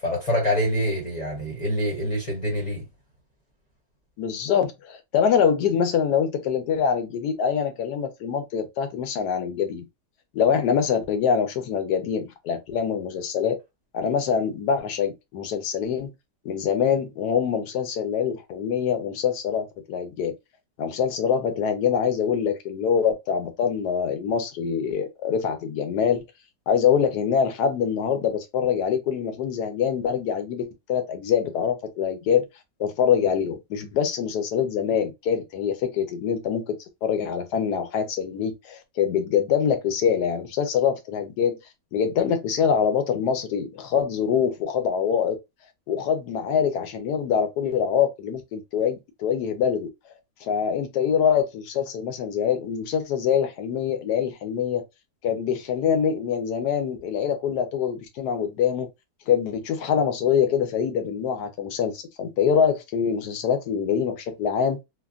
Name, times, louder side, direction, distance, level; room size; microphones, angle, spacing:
voice 1, 0.0-2.8, equal, 30° left, 0.8 m, -25 dB
voice 2, 4.2-9.9 10.3-13.6 13.9-16.1 16.4-20.3 20.8-26.2 26.7-32.5 32.8-36.8 37.0-41.6 41.9-45.4 45.9-49.9 50.4-54.8 55.2-58.9 59.3-64.8, left 7 dB, 75° left, 1.2 m, -24 dB
3.4 x 2.2 x 2.3 m
omnidirectional pair, 1.8 m